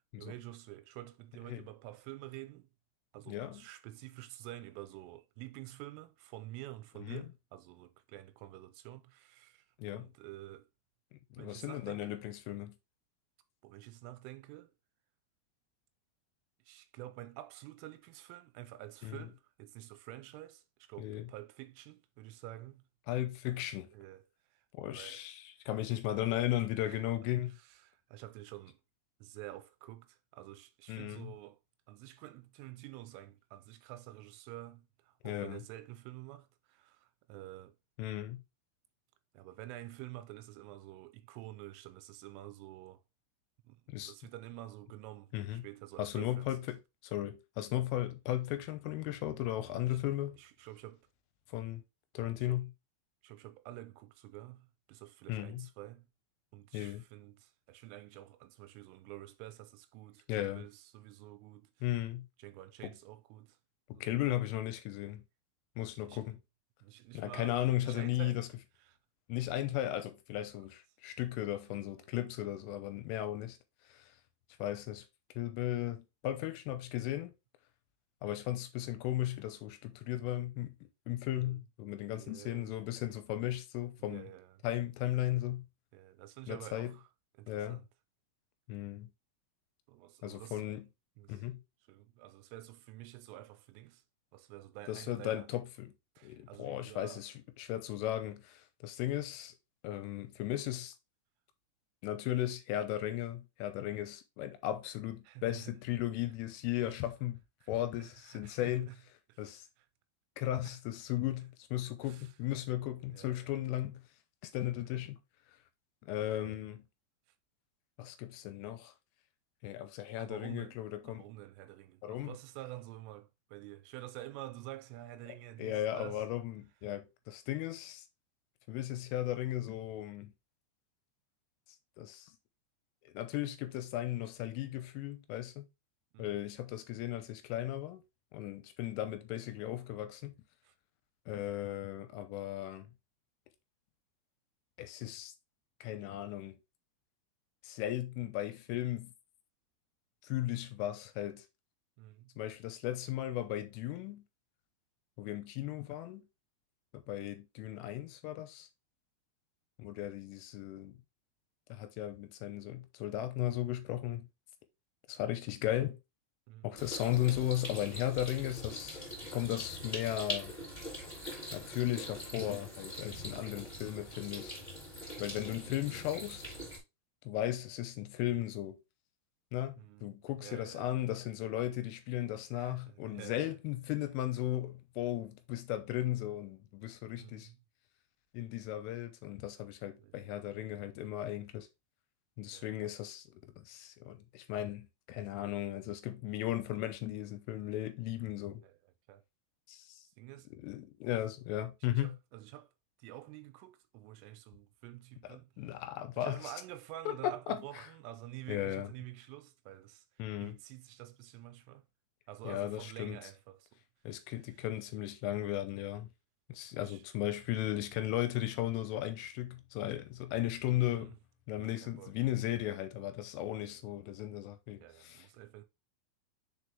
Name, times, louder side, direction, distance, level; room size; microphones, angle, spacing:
voice 1, 0.2-2.7 3.1-9.7 9.9-10.7 11.4-12.2 13.6-14.7 16.7-22.8 23.9-25.2 26.8-27.2 27.7-28.8 29.2-31.6 31.9-37.8 39.3-43.0 43.6-46.5 49.6-50.0 50.4-51.1 52.4-52.6 53.2-56.1 56.5-61.7 62.4-63.6 63.9-64.1 66.0-66.2 66.8-68.4 68.9-69.0 71.7-71.9 81.3-81.6 82.0-82.7 84.0-84.6 85.9-87.0 87.4-87.8 89.9-90.7 91.2-91.4 91.9-94.0 94.3-95.5 96.2-97.2 105.2-105.8 107.6-107.7 108.0-109.0 109.3-109.6 110.6-110.8 112.0-112.3 113.1-113.6 114.7-114.8 116.2-116.6 120.2-120.8 121.1-126.2 136.1-136.4 140.6-140.7 152.0-152.3 166.5-166.8 179.8-180.9 182.5-183.6 187.2-187.6 190.0-190.2 192.5-192.8 198.6-198.8 199.1-199.2 200.2-200.5 201.9-202.7 203.0-205.5 206.2-210.0 210.4-211.9 212.3-213.8 216.8-217.0 220.7-221.2 221.6-222.2 223.6-223.9 224.8-225.6, right 16 dB, 85° right, 3.2 m, -49 dB
voice 2, 3.3-3.6 7.1-7.2 9.8-10.1 11.3-12.7 19.0-19.3 21.0-21.2 23.1-23.9 24.8-27.6 30.9-31.2 35.2-35.6 38.0-38.4 43.9-44.1 45.3-45.6 46.0-50.4 51.5-51.8 52.1-52.7 55.3-55.7 56.7-57.0 60.3-60.7 61.8-62.3 62.8-62.9 63.9-65.2 65.8-66.4 67.1-68.5 69.3-73.6 73.9-74.1 74.6-75.0 75.4-77.3 78.2-80.8 81.1-84.3 84.6-85.7 86.5-86.9 87.5-87.8 88.7-89.1 90.2-90.9 91.3-91.6 94.9-95.9 96.2-99.5 99.8-100.9 102.0-107.4 107.7-108.9 109.4-109.7 110.4-114.0 114.4-115.2 116.0-116.8 118.0-118.9 119.6-121.3 122.0-122.3 125.6-128.0 128.7-130.3 132.0-132.3 133.1-135.7 136.2-138.0 138.3-140.3 141.3-142.9 144.8-145.3 145.8-146.6 147.6-149.1 150.2-151.4 152.4-154.2 155.2-156.2 156.9-158.7 159.8-161.0 161.7-164.3 165.1-166.0 166.6-169.0 169.3-170.5 171.5-174.5 175.2-176.4 177.3-178.8 179.5-187.5 188.3-191.7 192.4-198.6 199.7-200.0 200.6-202.2 205.2-206.4 207.1-207.8 208.5-208.9 210.2-210.6 212.5-213.2 214.1-216.1 216.5-221.1 221.5-225.3, left 13 dB, 90° left, 3.3 m, -36 dB
sound 1, 166.7-176.8, equal, 15° left, 1.5 m, -43 dB
6.7 x 4.4 x 3.4 m
omnidirectional pair, 5.9 m